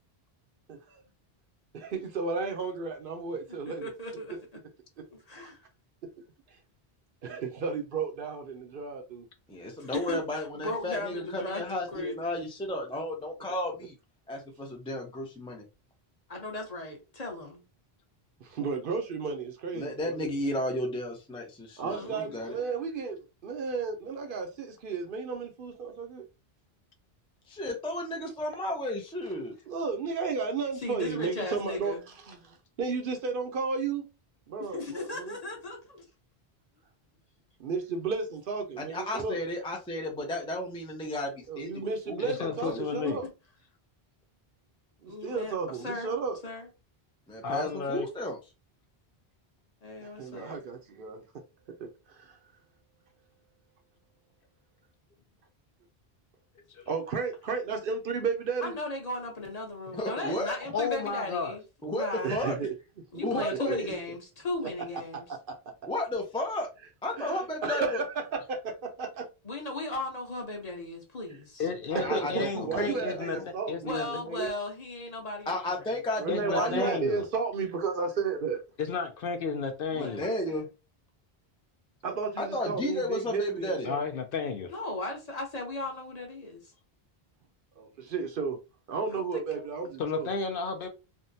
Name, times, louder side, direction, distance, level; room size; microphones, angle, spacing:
voice 1, 0.7-1.0 1.7-3.9 4.3-4.4 5.0-5.1 5.3-5.5 6.0-6.1 7.2-9.3 18.4-20.3 21.8-26.3 29.7-32.0 32.3-34.0 34.5-35.4 37.6-39.4 41.5-43.3 45.0-46.4 50.0-51.2 51.8-51.9 52.2-52.4 56.9-58.7 62.2-62.7 63.1-63.9 65.1-65.6 67.2-69.3 71.9-74.5 76.2-78.6 82.0-84.0 87.8-88.6 88.9-90.3, right 5 dB, 60° right, 0.7 m, -33 dB
voice 2, 3.8-4.3 5.1-5.6 9.8-12.4 16.3-17.6 21.9-22.8 30.8-32.0 34.6-36.0 43.0-43.1 45.1-46.1 46.4-46.7 49.8-50.6 58.6-62.4 63.1-65.3 69.4-71.7 73.8-75.8 79.9-80.6 84.7-86.6 89.1-89.9, left 2 dB, 40° left, 1.0 m, -37 dB
voice 3, 9.5-13.9 14.3-15.6 19.7-22.6 27.5-29.5 38.8-42.8 47.3-48.4 59.9-60.6 61.8-62.6 63.2-63.9 65.9-66.7 67.0-68.0 71.9-73.5 75.5-77.0 79.9-80.7 82.4-83.9, left 1 dB, 10° left, 0.4 m, -33 dB
voice 4, 42.2-43.2 47.4-48.1 56.7-56.9 59.9-60.0 60.7-61.6 71.6-73.4 73.7-74.0 76.3-77.2 78.8-80.2 83.8-84.7 90.0-90.9, left 5 dB, 65° left, 0.7 m, -32 dB
3.5 x 2.1 x 2.6 m
omnidirectional pair, 1.1 m